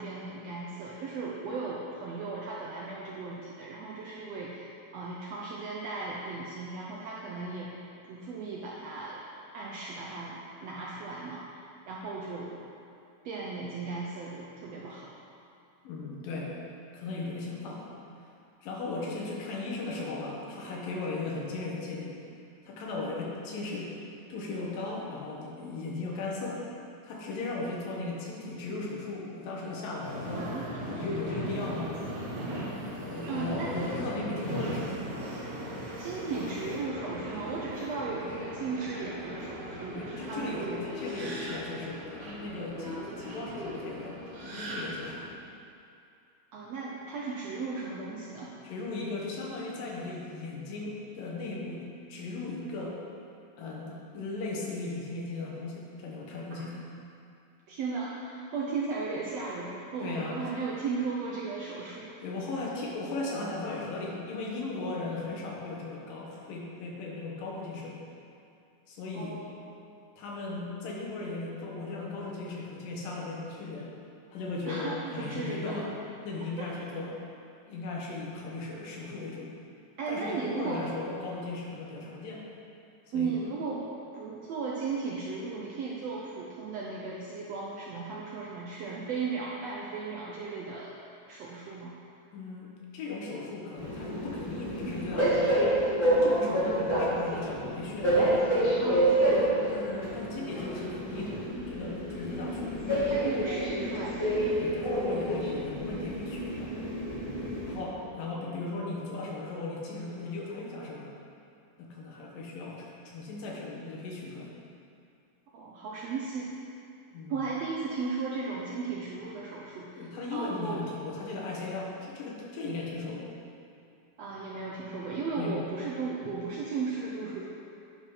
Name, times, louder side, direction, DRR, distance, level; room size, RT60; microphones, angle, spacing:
voice 1, 0.0-7.7 8.1-9.2 9.5-12.5 13.2-15.1 30.3-30.8 33.3-33.8 35.7-40.8 42.9-43.1 46.5-48.5 56.5-56.7 57.7-62.1 69.1-69.6 74.7-75.8 76.4-76.7 80.0-80.9 83.1-83.8 84.1-90.9 91.3-92.0 96.4-97.0 98.8-99.6 103.0-104.5 107.9-108.2 115.5-116.5 117.3-120.8 124.2-127.5, right 4 dB, 75° right, -4 dB, 1.5 m, -36 dB
voice 2, 15.8-16.6 16.9-17.9 18.6-22.2 22.6-23.9 24.3-26.7 27.0-30.5 30.9-31.9 33.1-35.1 40.0-40.7 41.0-45.2 48.6-53.0 53.6-56.8 60.0-60.5 62.2-68.0 68.9-69.4 70.2-73.9 74.3-75.9 76.2-77.2 77.7-79.5 80.1-82.5 83.1-83.4 92.3-95.6 96.1-98.5 99.3-102.8 104.6-106.7 107.6-111.1 111.8-114.5 117.1-117.4 120.0-123.3 125.4-125.6, left 3 dB, 90° left, -3 dB, 3.0 m, -37 dB
Subway metro underground, 30.0-45.3, equal, 50° right, 1.4 m, -38 dB
Train, 93.8-107.7, right 1 dB, 10° left, 1.5 m, -28 dB
10.5 x 5.0 x 5.6 m, 2.5 s
omnidirectional pair, 3.8 m